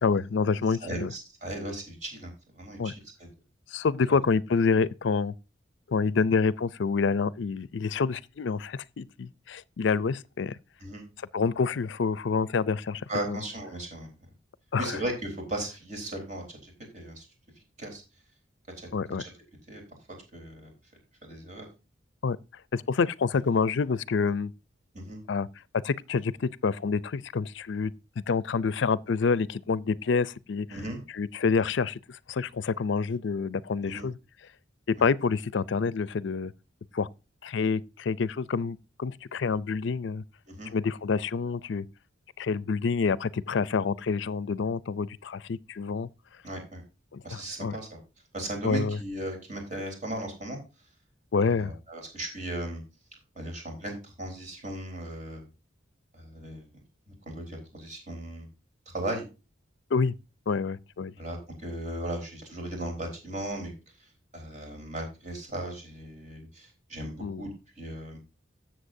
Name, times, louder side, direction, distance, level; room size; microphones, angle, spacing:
voice 1, 0.0-1.1 2.8-2.9 3.7-5.3 5.9-10.6 11.3-13.4 14.7-15.0 18.9-19.2 22.2-22.4 22.7-24.5 25.3-25.5 25.8-27.9 28.3-30.8 31.1-34.2 34.9-36.5 36.9-37.1 37.4-40.2 40.7-41.9 42.4-46.1 47.1-47.7 48.6-49.0 51.3-51.7 59.9-60.1 60.5-61.1 67.2-67.4, left 5 dB, 65° left, 0.4 m, -27 dB
voice 2, 0.8-2.9 3.2-3.3 10.8-11.1 13.1-14.1 14.8-17.3 17.8-18.0 18.8-18.9 19.7-19.8 20.3-20.7 21.2-21.7 24.9-25.2 30.7-31.0 33.8-34.0 35.0-35.1 40.5-40.7 46.4-46.8 47.2-48.0 48.3-50.6 51.5-52.8 53.4-55.4 56.1-56.7 57.3-58.5 58.9-59.3 61.2-63.7 64.3-68.2, right 1 dB, 40° right, 3.7 m, -36 dB
13.0 x 7.8 x 2.6 m
head